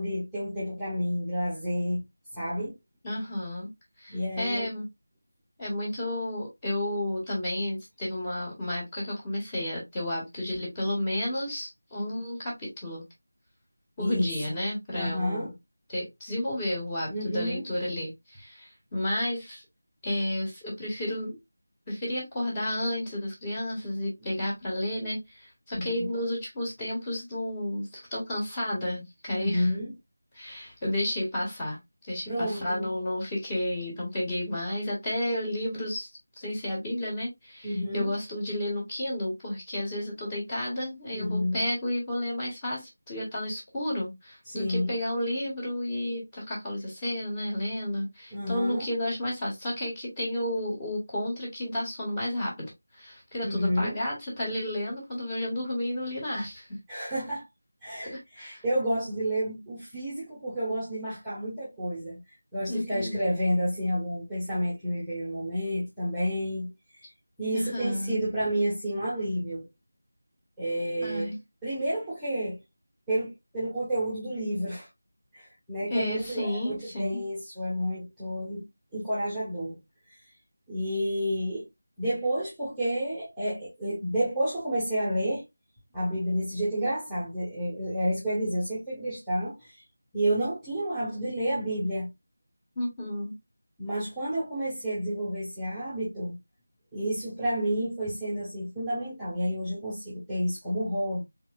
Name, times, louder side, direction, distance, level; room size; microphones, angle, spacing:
voice 1, 0.0-2.0 2.3-2.7 4.1-4.7 14.0-14.3 14.9-15.5 17.1-17.6 25.8-26.1 29.3-29.9 32.3-32.9 37.6-38.1 41.1-41.6 44.4-45.0 48.3-48.8 53.4-54.0 56.9-57.5 57.8-62.2 62.5-66.7 67.4-69.7 70.6-71.3 71.6-72.6 73.1-74.9 75.3-78.6 78.9-79.8 80.7-81.7 82.0-85.4 85.9-89.8 90.1-92.1 93.8-96.4 96.9-101.2, equal, ahead, 1.2 m, -30 dB
voice 2, 3.0-3.7 4.0-4.9 5.6-13.0 14.0-15.5 15.9-19.6 20.0-21.4 21.9-29.7 30.3-31.8 32.0-36.1 36.4-56.7 58.0-58.6 62.7-63.3 67.5-68.2 71.0-71.4 75.9-77.2 92.8-93.3, left 1 dB, 15° left, 1.8 m, -32 dB
4.5 x 3.6 x 2.4 m
figure-of-eight pair, 165°, 0 cm